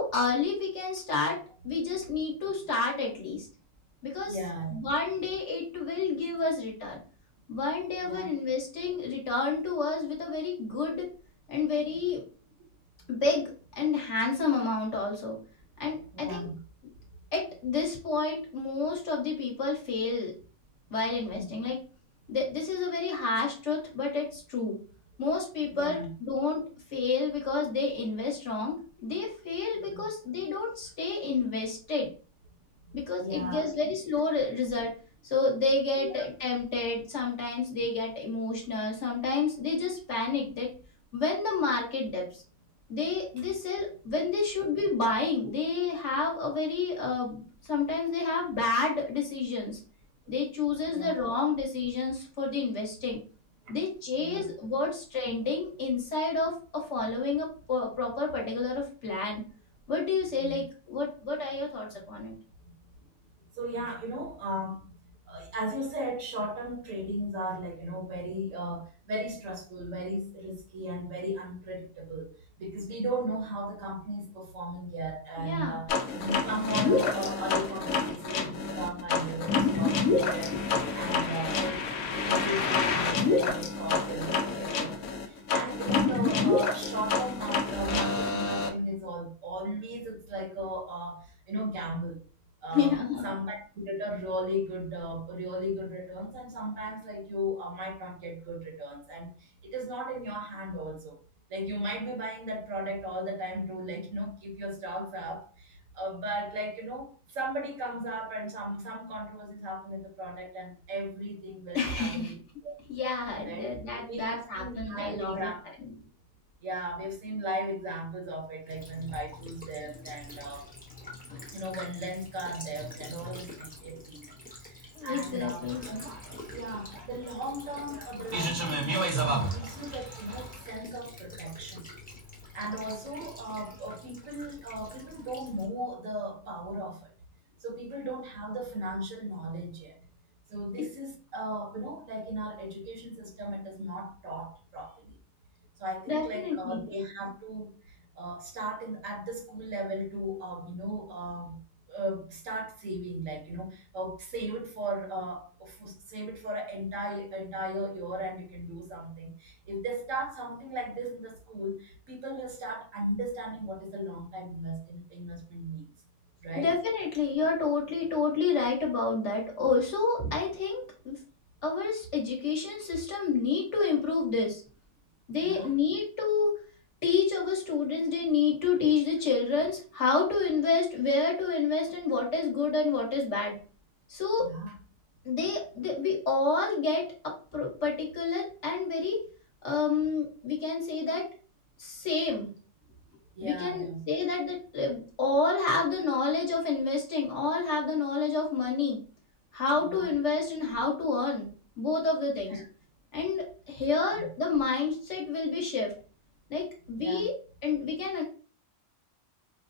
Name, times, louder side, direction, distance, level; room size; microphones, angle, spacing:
voice 1, 0.0-1.4 1.6-3.5 4.0-4.4 4.7-7.0 7.5-11.1 11.5-12.2 13.1-13.5 13.8-15.4 15.8-16.5 17.3-20.3 20.9-21.8 22.3-24.8 25.2-26.6 26.9-32.1 32.9-34.9 35.2-40.7 41.1-42.4 42.9-49.8 50.3-53.2 53.7-59.4 59.9-62.3 75.4-75.8 92.7-93.3 111.7-112.3 112.9-115.5 124.9-125.8 140.8-140.9 146.1-146.8 166.6-171.2 171.6-174.6 175.3-176.6 177.0-183.5 184.1-184.5 185.2-189.2 189.6-191.3 191.8-192.5 193.4-199.0 199.5-201.5 201.8-202.6 203.1-205.9 206.5-207.3 207.6-208.2, left 4 dB, 55° left, 1.4 m, -29 dB
voice 2, 4.2-4.9 8.0-8.3 16.1-16.5 21.3-21.4 25.7-26.1 29.9-30.0 33.2-33.9 36.0-36.2 43.4-43.5 50.9-51.1 54.2-54.4 60.4-60.6 63.6-64.8 65.3-72.3 72.6-80.6 80.9-84.9 85.5-91.2 91.5-92.2 92.6-92.9 93.2-99.4 99.6-101.2 101.5-112.4 112.6-112.8 113.4-113.7 114.1-115.6 116.6-120.6 121.5-124.3 125.0-126.2 126.5-131.8 132.5-137.1 137.6-140.0 140.5-145.0 145.8-147.7 148.2-151.6 151.9-165.8 166.4-166.7 175.4-175.8 184.4-184.7 193.4-194.0 199.8-200.1 202.5-202.7 204.0-204.2 207.0-207.2, right 1 dB, 65° right, 1.2 m, -36 dB
sound 1, 75.9-88.7, left 4 dB, 85° left, 1.1 m, -28 dB
Child speech kid speaking / Bird vocalization bird call bird song / Stream, 118.7-135.7, left 2 dB, 10° left, 0.6 m, -47 dB
sound 2, 125.6-130.6, right 2 dB, 90° right, 1.8 m, -32 dB
4.8 x 2.0 x 2.6 m
omnidirectional pair, 1.5 m